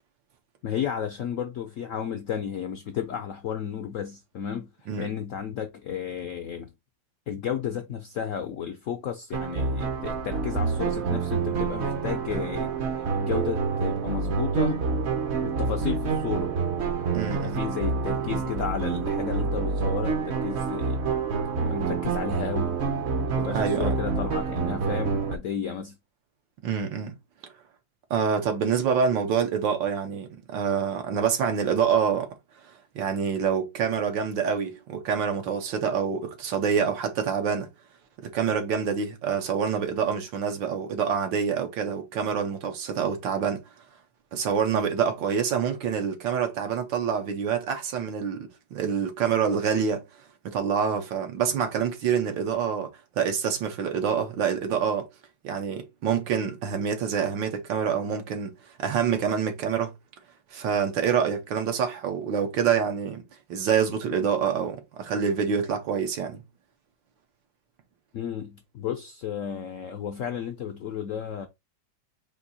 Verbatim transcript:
ما هي علشان برضو في عوامل تانية، هي مش بتبقى على حوار النور بس، تمام. لان امم. انت عندك آه، الجودة ذات نفسها والفوكس، يعني التركيز على الصورة ذات نفسه، انت بتبقى محتاج آه، الجودة تبقى مظبوطة، والتفاصيل في الصورة يبقى فيه زي التركيز كده على الحاجة اللي انت بتصورها، التركيز آه، تبقى مركز عليها قوي، متبقاش ايوه، الصورة ايوه. كده طالعة كأنها فاهم عادية مثلا. امم. آه طب بالنسبة بقى لموضوع الإضاءة، يعني آه أنا بسمع إن الإضاءة، يعني لو كاميرا جامدة قوي وكاميرا متوسطة أو اقتصادية أو حتى تعبانة، الكاميرا الجامدة دي آه صورنا بإضاءة مش مناسبة أو إضاءة عادية أو كده، والكاميرا المتوسطة أو التعبانة صورنا بإضاءة كويسة، ممكن الكاميرا التعبانة تطلع فيديوهات أحسن من ال... الكاميرا الغالية مطلعها. فبسمع كلام كتير إن الإضاءة، لا استثمر في الإضاءة، لا الإضاءة يعني ممكن أهميتها زي أهمية الكاميرا أو ممكن أهم كمان من الكاميرا. فأنت إيه رأيك، الكلام ده صح؟ ولو كده يعني إزاي أظبط الإضاءة أو أخلي الفيديو يطلع كويس يعني؟ مم. بص، آه، هو فعلا اللي انت بتقوله ده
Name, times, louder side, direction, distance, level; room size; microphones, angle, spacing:
voice 1, 0.6-4.7 5.0-6.7 7.3-14.8 15.4-16.6 17.3-21.0 21.6-22.8 23.4-26.0 68.1-71.5, left 8 dB, 75° left, 0.7 m, -33 dB
sound 1, 9.3-25.4, right 5 dB, 55° right, 0.7 m, -27 dB
voice 2, 17.1-17.6 23.5-23.9 26.6-27.2 28.1-32.3 32.9-37.7 38.2-43.6 44.3-50.0 50.4-55.1 55.4-58.5 58.8-59.9 60.5-66.4, right 7 dB, 85° right, 1.7 m, -26 dB
4.4 x 2.7 x 4.1 m
omnidirectional pair, 2.0 m